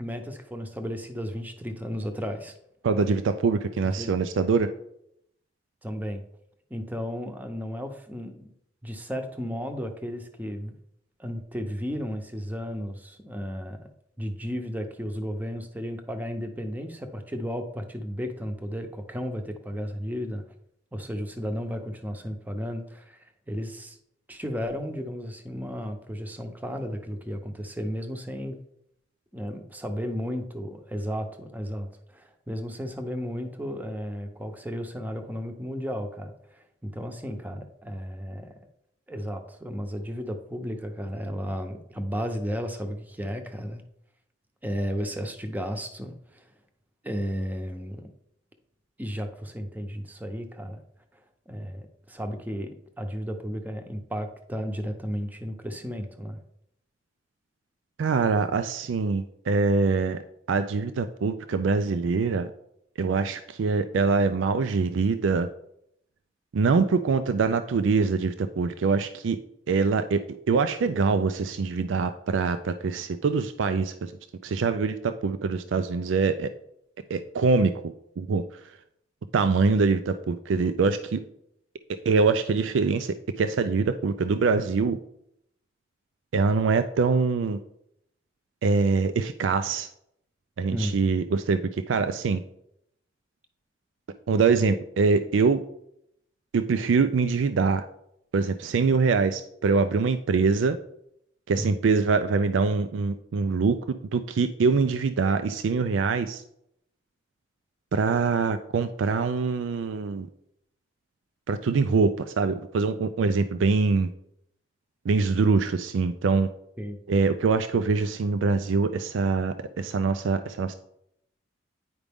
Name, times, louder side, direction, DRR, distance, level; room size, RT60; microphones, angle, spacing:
voice 1, 0.0-2.5 3.8-4.1 5.8-6.2 6.7-8.5 8.8-10.7 11.2-13.8 14.2-20.4 20.9-23.2 23.5-24.0 24.3-28.6 29.3-38.5 39.1-43.8 44.6-46.5 47.0-48.1 49.0-50.8 51.1-56.4 90.7-91.0 101.5-101.8 116.8-117.0, equal, 10° right, 6 dB, 0.7 m, -34 dB
voice 2, 2.8-4.7 58.0-60.2 60.5-62.5 63.0-65.5 66.5-69.4 69.7-70.2 70.5-74.1 74.4-76.5 77.1-77.7 78.2-78.8 79.3-81.2 82.1-85.0 86.3-87.6 88.6-89.9 90.6-91.6 91.9-92.4 94.3-95.6 96.5-97.8 98.3-100.8 101.5-106.4 107.9-110.3 111.5-114.1 115.0-116.5 117.1-120.7, right 4 dB, 90° right, 10 dB, 0.4 m, -24 dB
9.5 x 5.0 x 3.5 m, 0.75 s
head